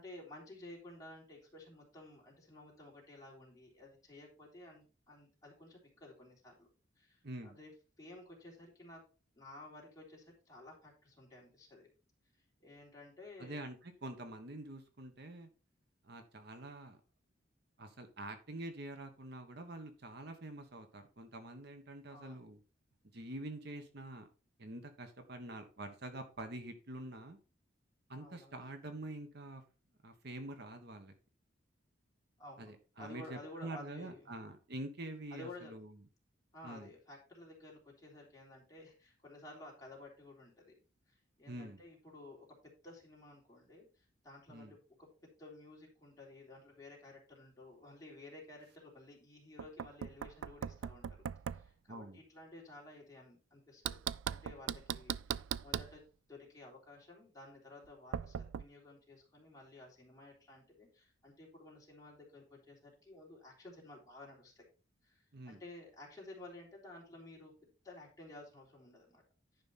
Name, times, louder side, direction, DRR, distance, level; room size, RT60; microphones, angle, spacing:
voice 1, 0.0-6.7 7.0-7.7 8.0-9.0 9.3-11.9 12.6-13.6 22.1-22.4 28.2-28.7 32.4-32.7 33.0-34.3 35.3-35.8 36.5-40.7 41.1-51.2 51.5-54.0 54.3-55.2 55.6-56.0 56.3-64.7 65.0-69.2, left 2 dB, 20° left, -3 dB, 3.4 m, -54 dB
voice 2, 7.2-7.6 13.4-15.5 16.0-17.0 17.8-22.6 23.1-24.3 24.6-27.4 28.1-29.6 30.0-31.1 32.6-36.0 36.6-36.9 41.5-41.8 44.5-44.8 51.9-52.2 65.3-65.6, right 1 dB, 60° right, 7 dB, 1.2 m, -46 dB
Knock, 49.6-51.7 53.9-56.0 58.1-58.6, right 8 dB, 90° right, 0.3 m, -40 dB
10.5 x 5.3 x 4.1 m, 0.35 s
head